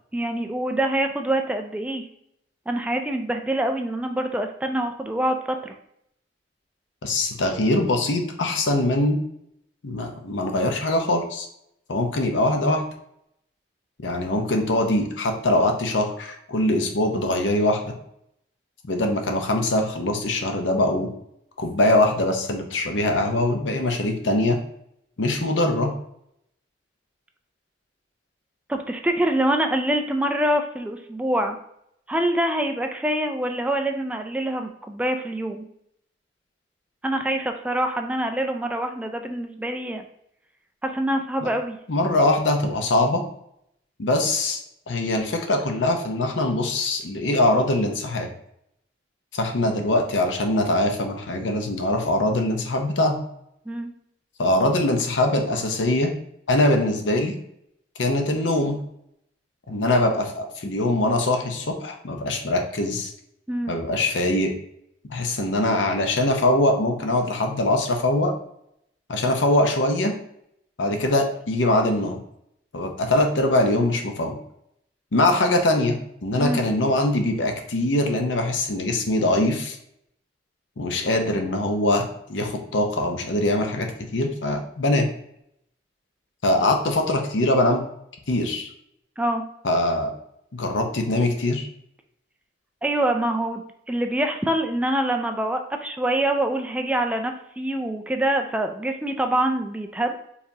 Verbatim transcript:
يعني وده هياخد وقت قد ايه؟ انا حياتي متبهدله قوي ان انا برضو استنى واخد واقعد فتره. بس تغيير بسيط احسن من ما, ما نغيرش حاجه خالص. فممكن يبقى واحده واحده. يعني ممكن تقعدي حتى لو قعدتي شهر، كل اسبوع بتغيري واحده. بدل ما كانوا خمسه، خلصتي الشهر ده بقوا كوبايه واحده بس اللي بتشربيها قهوه، والباقي مشاريب تانية مش مضره. طب تفتكر لو انا قللت مره في الاسبوع، هل ده هيبقى كفايه ولا هو لازم اقللها كوبايه في اليوم؟ انا خايفه بصراحه ان انا اقلله مره واحده، ده بالنسبه لي حاسه انها صعبه لا، قوي. مره واحده هتبقى صعبه. بس هي الفكره كلها في ان احنا نبص لايه اعراض الانسحاب. فاحنا دلوقتي علشان نتعافى من حاجه لازم نعرف اعراض الانسحاب بتاعنا. مم. فأعراض الانسحاب الأساسية أنا بالنسبة لي كانت النوم. إن أنا ببقى في في اليوم وأنا صاحي الصبح مببقاش مركز، مم. مببقاش فايق. بحس إن أنا علشان أفوق ممكن أقعد لحد العصر أفوق، عشان أفوق شوية بعد كده يجي ميعاد النوم. فببقى تلات أرباع اليوم مش مفوق. مع حاجة تانية، إن أنا مم. كان النوم عندي بيبقى كتير لأن بحس إن جسمي ضعيف ومش قادر إن هو ياخد طاقة أو مش قادر يعمل حاجات كتير فبنام. فقعدت فترة كتيرة بنام كتير. اه. فجربتي تنامي كتير؟ ايوه، ما هو اللي بيحصل ان انا لما بوقف شويه واقول هاجي على نفسي وكده فجسمي طبعا بيتهد،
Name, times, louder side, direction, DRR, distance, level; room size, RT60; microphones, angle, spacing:
voice 1, 0.1-2.1 2.7-5.7 28.7-31.6 32.1-35.6 37.0-40.0 40.8-41.8 53.7-53.9 63.5-63.8 76.4-76.6 89.2-89.4 92.8-100.1, right 1 dB, 5° right, 5 dB, 0.3 m, -25 dB
voice 2, 7.0-9.2 9.8-11.5 11.9-12.9 14.0-17.9 18.9-21.1 21.6-24.6 25.2-25.9 41.4-41.5 41.9-43.2 44.0-44.6 44.9-48.3 49.3-53.2 54.4-56.1 56.5-57.4 58.0-58.8 59.7-63.1 63.7-64.5 65.1-68.3 69.1-70.1 70.8-72.2 72.7-74.4 75.1-79.8 80.8-85.1 86.4-87.8 88.3-88.7 89.6-90.1 90.5-91.7, left 1 dB, 90° left, 4 dB, 0.7 m, -22 dB
4.7 x 3.4 x 2.7 m, 0.74 s
head